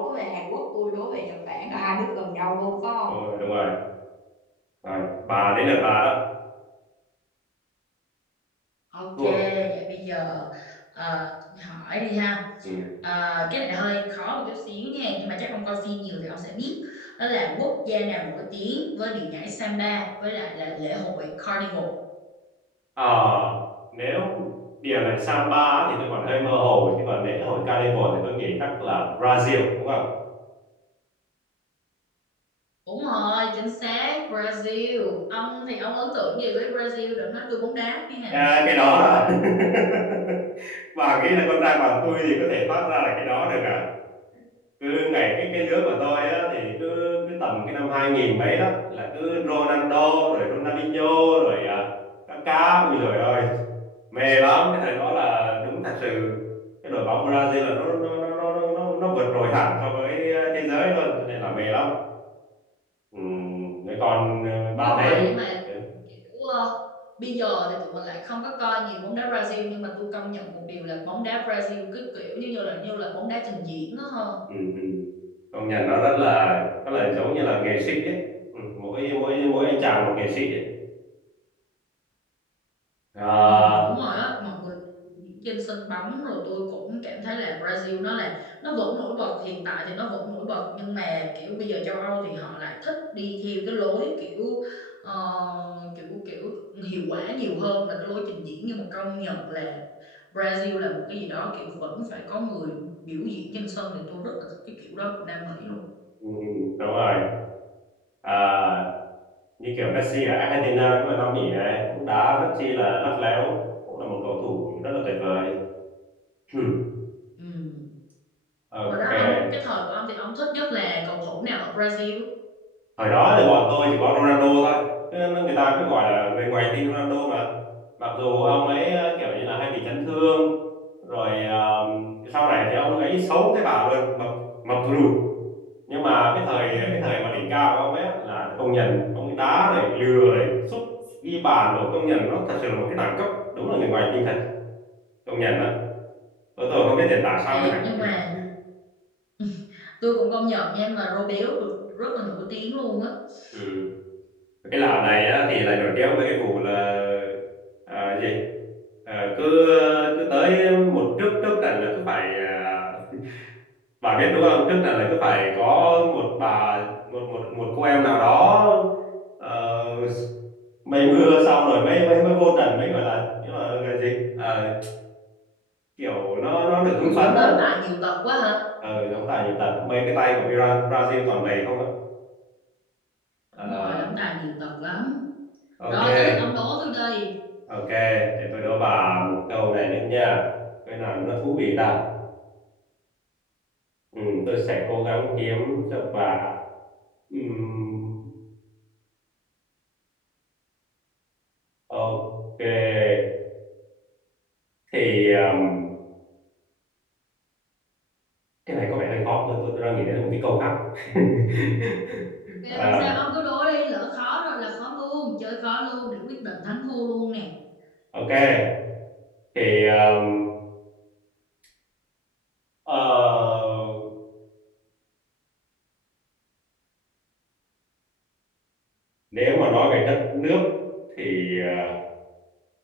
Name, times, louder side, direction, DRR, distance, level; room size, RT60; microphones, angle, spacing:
voice 1, 0.0-3.1 8.9-21.9 32.9-38.4 64.7-66.7 67.2-74.4 83.4-84.8 85.1-104.3 104.8-105.8 117.4-117.9 118.8-122.2 136.7-137.1 147.5-148.3 149.4-153.6 177.0-178.6 183.5-185.2 185.9-187.3 212.6-217.5, left 1 dB, 55° left, -4 dB, 0.9 m, -28 dB
voice 2, 3.1-3.8 4.8-6.2 9.2-9.4 12.6-12.9 23.0-23.6 23.9-24.5 24.8-30.1 38.3-43.8 44.8-51.9 52.3-53.6 54.1-56.4 56.8-61.9 63.1-65.3 65.7-65.8 74.5-75.0 75.5-78.2 78.5-80.6 83.1-83.9 106.2-107.2 108.2-108.9 109.6-113.6 113.9-115.5 116.5-116.8 118.7-119.4 123.0-124.8 125.1-127.5 128.0-130.5 131.0-134.4 134.6-135.2 135.9-140.9 141.2-144.4 145.3-145.8 146.6-147.8 148.3-148.5 153.5-153.9 154.7-157.3 157.9-158.4 159.1-163.5 164.0-168.9 169.4-170.2 170.9-174.7 176.0-177.6 178.8-181.9 183.6-184.1 185.8-186.4 187.7-190.4 190.9-192.0 194.1-196.6 197.3-198.2 201.9-202.2 202.6-203.2 204.9-205.9 208.7-213.1 218.1-218.7 219.5-220.4 222.9-224.1 229.3-230.7 231.2-231.9, equal, 10° right, -8 dB, 1.2 m, -21 dB
3.2 x 3.2 x 3.0 m, 1.1 s
head